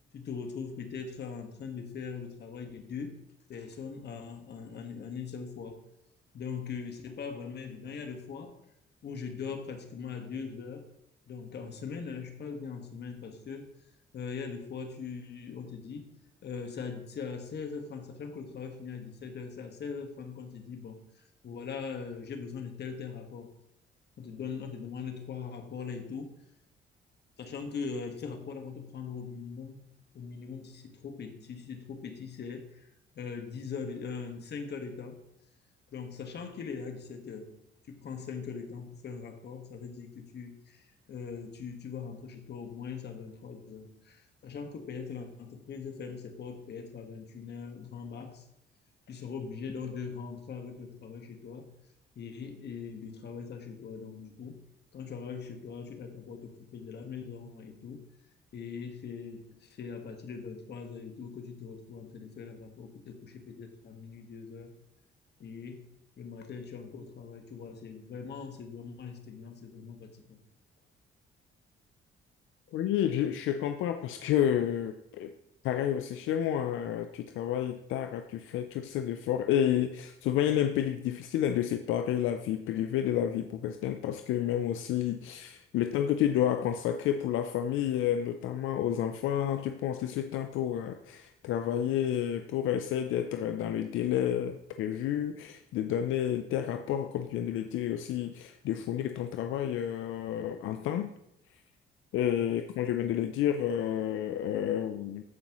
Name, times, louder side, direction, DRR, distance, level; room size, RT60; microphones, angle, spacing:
voice 1, 0.1-3.2 3.5-5.8 6.3-8.6 9.0-10.9 11.3-13.7 14.1-23.6 24.2-26.4 27.4-29.9 30.1-32.9 33.1-35.2 35.9-37.6 37.9-48.4 49.1-51.7 52.1-54.6 54.9-58.1 58.5-64.7 65.4-70.4, left 5 dB, 60° left, 5 dB, 1.5 m, -41 dB
voice 2, 72.7-75.3 75.6-101.1 102.1-105.2, left 10 dB, 85° left, 8 dB, 0.5 m, -30 dB
14.0 x 5.5 x 3.0 m, 0.80 s
cardioid pair, 90°, 20 cm